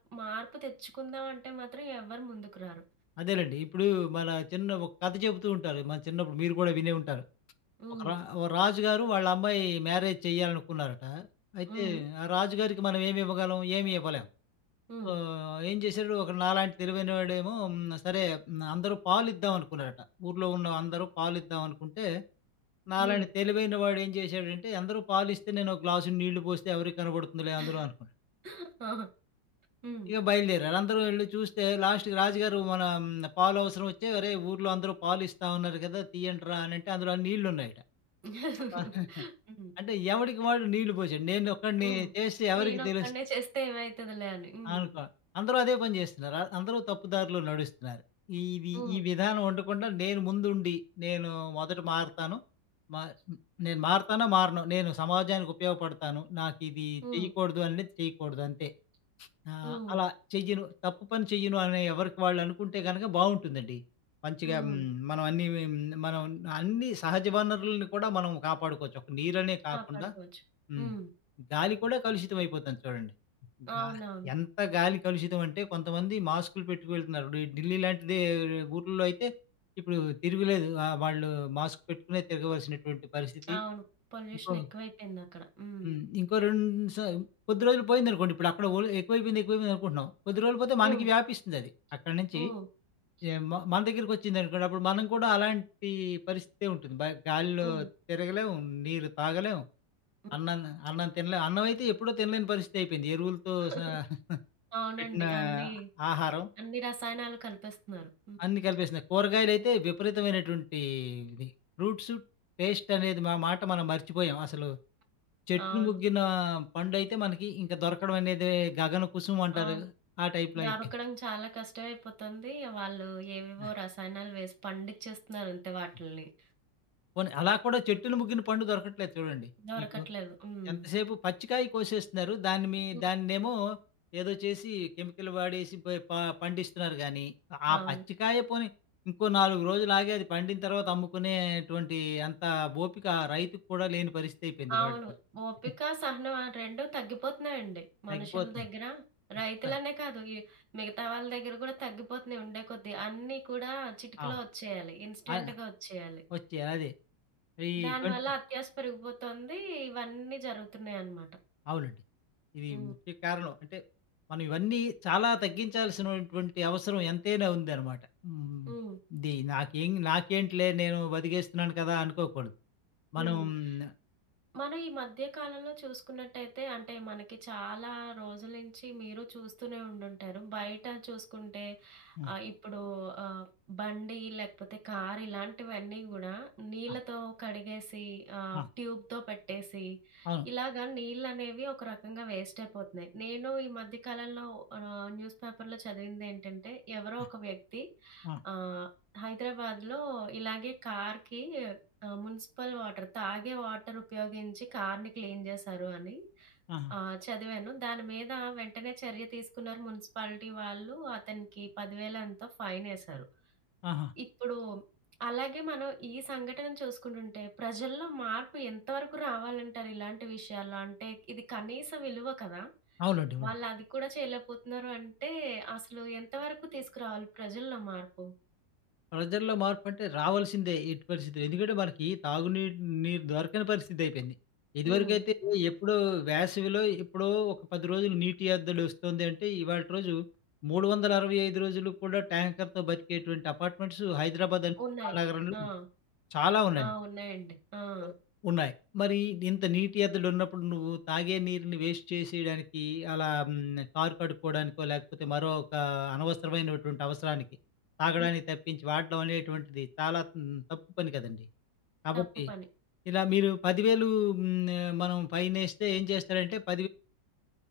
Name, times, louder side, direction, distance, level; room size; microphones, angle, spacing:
voice 1, 0.0-2.8 7.8-8.1 11.7-12.1 14.9-15.2 23.0-23.3 27.6-27.9 28.4-29.1 29.8-30.1 38.2-39.7 41.8-42.1 42.6-45.0 48.7-49.0 57.0-57.3 59.6-60.0 64.4-64.8 69.7-70.4 70.8-71.1 73.7-74.3 83.5-83.8 84.1-86.0 90.8-91.1 92.3-92.7 93.2-93.3 97.6-97.9 103.6-104.0 104.7-105.9 106.6-108.4 115.6-116.0 119.5-119.9 120.6-126.3 129.6-130.9 132.9-133.0 137.7-138.0 144.7-149.0 149.3-156.2 157.8-161.3 162.7-162.9 168.7-169.0 173.2-173.7 174.5-206.5 206.9-213.2 214.2-214.8 215.2-222.7 223.4-228.3 234.8-235.2 244.8-245.2 245.5-245.9 246.8-248.1 258.2-258.3 262.1-262.6, right 4 dB, 65° right, 2.3 m, -39 dB
voice 2, 3.2-7.2 8.0-11.3 11.5-14.3 15.0-19.9 20.2-22.2 22.9-27.9 30.1-37.7 38.7-39.1 39.8-43.1 44.6-45.1 45.3-48.0 48.3-52.4 52.9-58.7 59.5-63.8 64.2-70.1 70.7-70.9 71.5-73.1 73.6-73.9 74.2-79.3 79.9-83.6 84.5-84.7 85.8-91.7 92.1-92.5 93.2-99.6 100.3-104.0 104.3-104.4 105.1-106.5 108.4-111.5 111.8-112.2 112.6-114.8 115.5-119.9 120.2-120.7 123.6-123.7 127.2-129.5 129.8-130.1 130.7-133.8 134.1-138.7 139.1-144.9 148.1-148.7 154.2-154.4 155.3-155.5 156.3-156.9 157.6-158.2 161.7-161.9 162.5-163.8 164.3-168.0 168.2-168.7 169.1-172.5 173.1-173.9 182.2-182.3 188.5-188.7 190.3-190.5 198.2-198.4 206.7-206.9 213.8-214.1 223.0-223.5 229.1-234.3 234.7-240.2 240.6-244.7 245.0-245.7 246.3-246.9 248.0-248.1 248.4-257.4 258.0-261.5 262.0-262.5 263.1-266.9, left 10 dB, 70° left, 1.5 m, -31 dB
9.5 x 5.1 x 6.9 m
omnidirectional pair, 2.0 m